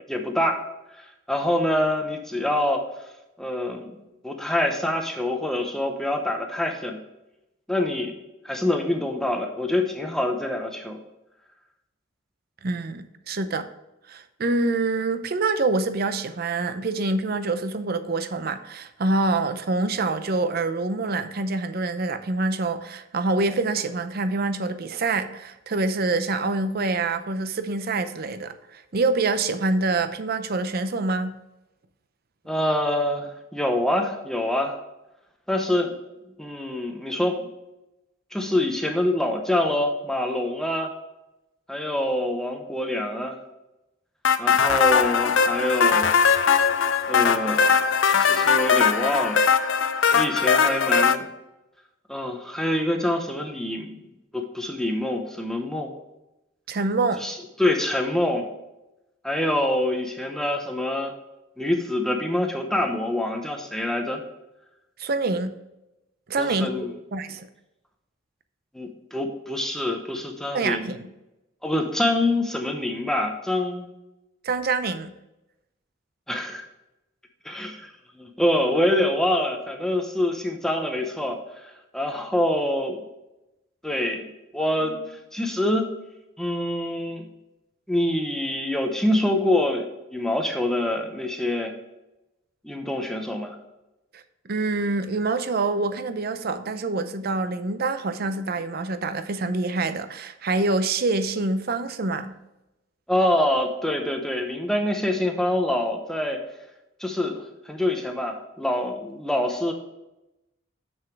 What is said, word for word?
也不大，然后呢，你只要呃不太杀球，或者说不要打得太狠，那你还是能运动到的，我觉得挺好的这两个球。嗯，是的。嗯，乒乓球我是比较喜欢，毕竟乒乓球是中国的国球嘛。然后从小就耳濡目染，看见很多人在打乒乓球，然后我也非常喜欢看乒乓球的比赛，特别是像奥运会啊，或者是世乒赛之类的。你有比较喜欢的乒乓球的选手吗？呃，有啊有啊，但是嗯，你说就是以前的老将咯，马龙啊，还有王国良啊，然后还有呃，其实我有点忘了，我以前还蛮嗯，还有一个叫什么李，不不是李梦，什么梦，陈梦。就是对陈梦，还有以前的什么女子的乒乓球大魔王叫谁来着？孙宁、不是张宁，孙，不好意思，不不不是不是张宁，邓亚萍、哦不是张什么宁吧？张，张嘉宁。呃，我有点忘了，反正是姓张的没错。然后对我其实嗯，你有听说过羽毛球的那些运动选手吗？嗯，羽毛球我看的比较少，但是我知道林丹好像是打羽毛球打得非常厉害的，还有谢杏芳是吗？哦，对对对，林丹跟谢杏芳老在，就是很久以前吧，老老是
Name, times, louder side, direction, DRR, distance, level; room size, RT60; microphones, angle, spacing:
voice 1, 0.1-0.6 1.0-2.8 3.4-7.0 7.7-8.1 8.4-11.0 32.5-34.8 35.5-35.9 36.4-37.5 38.3-40.9 41.7-43.4 44.4-46.2 47.1-47.8 48.2-49.4 50.1-51.2 52.1-53.9 54.3-55.9 57.2-58.5 59.2-61.1 61.6-64.2 66.4-66.9 68.7-70.9 71.6-73.9 76.3-76.6 77.4-83.0 83.8-84.3 84.5-85.9 86.4-87.2 87.9-89.9 90.1-91.7 92.6-93.6 103.1-106.4 107.0-109.7, left 1 dB, 5° left, 3 dB, 0.8 m, -25 dB
voice 2, 12.6-13.7 14.1-31.3 56.7-57.2 65.0-65.5 66.3-66.8 67.1-67.5 70.5-71.1 74.4-75.1 94.1-102.3, right 3 dB, 50° right, 11 dB, 0.6 m, -26 dB
sound 1, 44.2-51.2, left 6 dB, 70° left, 0.5 m, -20 dB
7.1 x 6.3 x 4.6 m, 0.95 s
head